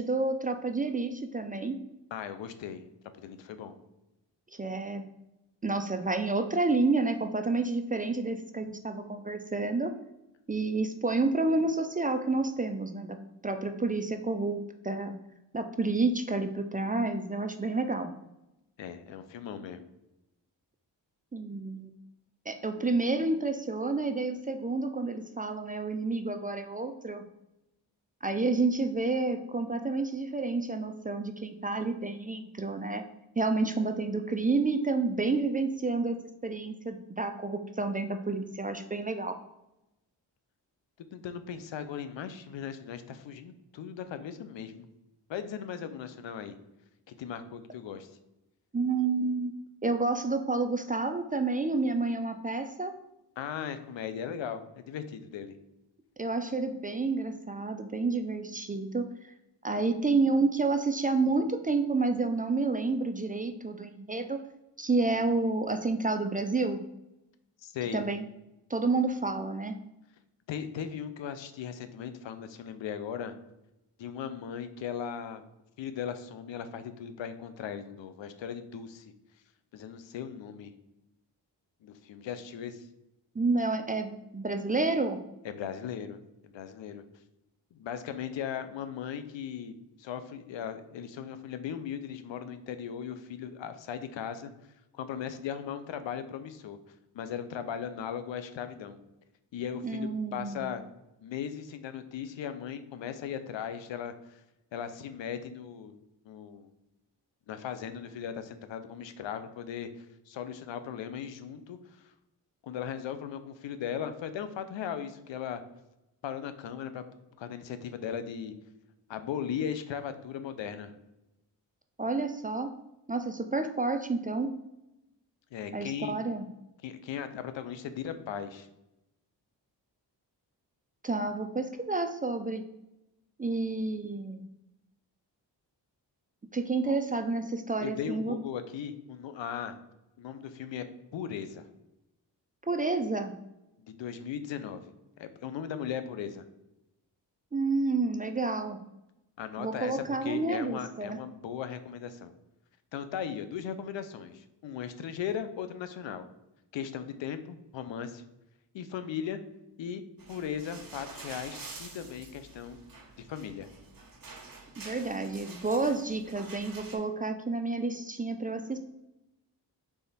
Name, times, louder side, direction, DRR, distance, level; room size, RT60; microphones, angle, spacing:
voice 1, 0.0-1.8 4.6-5.0 5.6-9.9 10.5-13.2 13.4-15.1 15.5-18.1 21.3-21.9 22.5-27.2 28.2-33.0 33.4-36.2 36.4-39.4 48.7-49.5 49.8-52.9 56.2-59.0 59.6-64.4 64.8-66.8 67.9-68.2 68.7-69.8 83.4-85.2 99.8-100.7 122.0-122.7 123.1-124.5 125.7-126.5 131.0-132.6 133.4-134.4 136.5-138.4 142.7-143.3 147.5-148.8 149.6-151.2 164.8-168.8, right 3 dB, 20° right, 7 dB, 0.4 m, -29 dB
voice 2, 2.1-2.9 3.2-3.8 18.8-19.9 41.0-44.9 45.3-46.6 47.1-48.1 53.4-55.6 67.6-68.0 70.5-73.3 74.0-75.4 75.8-79.1 79.7-80.7 81.8-82.9 85.4-87.0 87.7-94.5 94.9-96.8 97.1-99.0 99.5-100.8 101.2-104.4 104.7-106.7 107.5-112.0 112.6-115.6 116.2-117.0 117.4-118.5 119.1-120.9 125.5-126.2 126.8-128.7 136.9-137.0 137.8-139.8 140.2-140.8 141.1-141.7 143.9-144.8 145.2-146.4 149.4-152.3 152.9-156.3 156.7-158.2 158.7-159.4 159.8-160.0 160.3-162.8 163.2-163.7, left 8 dB, 75° left, 10 dB, 0.6 m, -38 dB
sound 1, 160.2-167.0, right 3 dB, 50° right, 1.2 m, -47 dB
3.5 x 3.4 x 4.0 m, 0.91 s
cardioid pair, 45°, 46 cm